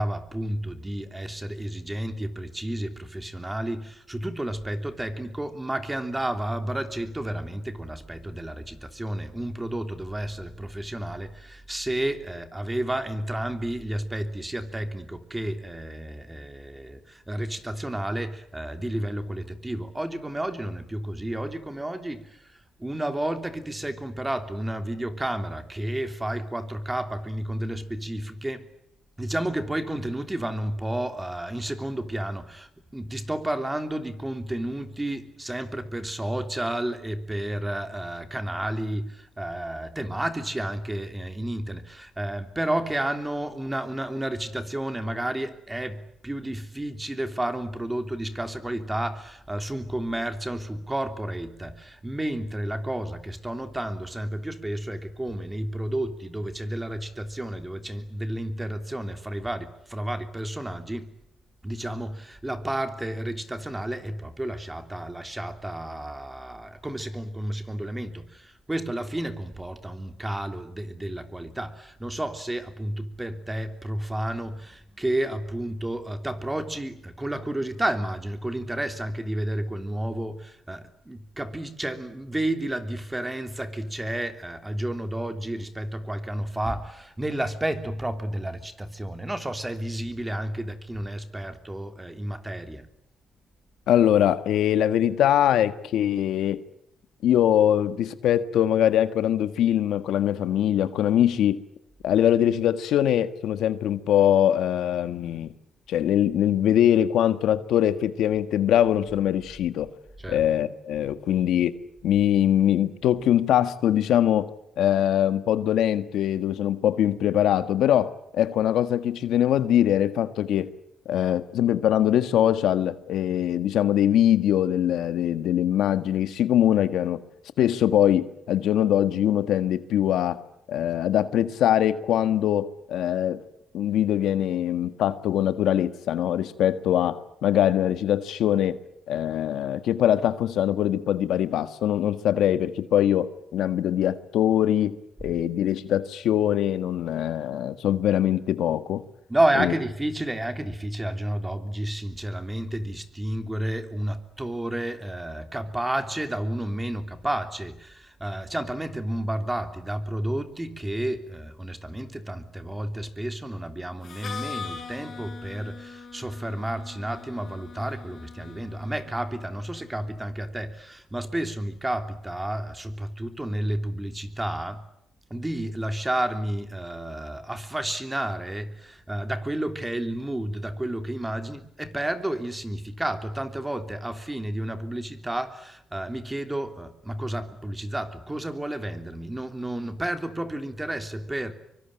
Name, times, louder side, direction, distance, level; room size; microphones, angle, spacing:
voice 1, 0.0-28.7 29.2-61.1 61.6-92.9 110.2-110.4 149.3-174.8 175.3-191.5, right 1 dB, 10° right, 3.2 m, -31 dB
voice 2, 93.9-96.6 97.2-101.6 102.0-105.5 105.9-109.9 110.3-111.8 112.0-120.7 121.0-127.2 127.6-130.4 130.7-133.4 133.7-138.8 139.1-149.0 149.6-149.7, left 11 dB, 80° left, 1.5 m, -22 dB
Harmonica, 164.0-169.8, left 6 dB, 50° left, 4.9 m, -41 dB
24.5 x 24.0 x 9.0 m
cardioid pair, 90°, 0 cm